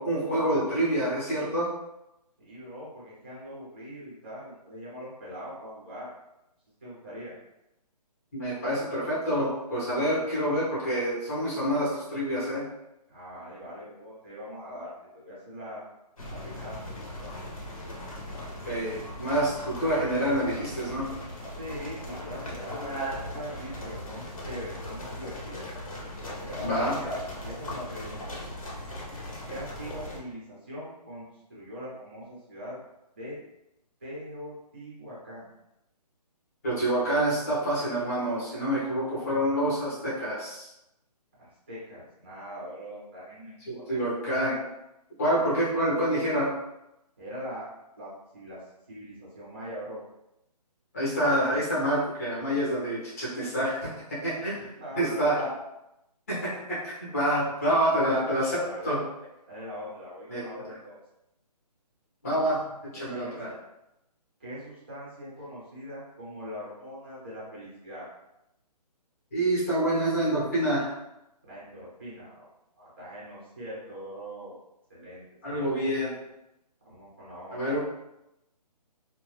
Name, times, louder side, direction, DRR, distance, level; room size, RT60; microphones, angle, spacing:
voice 1, 0.0-1.7 8.3-12.6 18.6-21.1 26.6-27.1 36.6-40.7 43.7-44.6 45.2-46.5 50.9-54.6 55.0-55.5 56.3-59.0 60.3-60.4 62.2-62.6 62.9-63.5 69.3-70.9 75.4-76.1 77.5-77.8, right 1 dB, 20° left, -8 dB, 0.8 m, -27 dB
voice 2, 2.4-6.1 6.8-7.3 13.1-15.8 16.3-17.3 21.6-23.0 23.3-25.6 26.4-26.7 27.3-28.4 29.5-32.8 33.1-33.4 34.0-35.5 41.4-44.0 47.2-47.7 47.9-48.6 48.9-50.0 54.8-55.5 58.5-59.0 59.5-61.0 62.9-63.6 64.4-68.1 71.5-72.5 72.8-74.6 74.9-75.7 76.8-77.8, equal, 15° right, -8 dB, 0.5 m, -42 dB
sound 1, 16.2-30.2, equal, 55° left, 0.8 m, -38 dB
2.6 x 2.1 x 3.0 m, 0.88 s
hypercardioid pair, 180°, 21 cm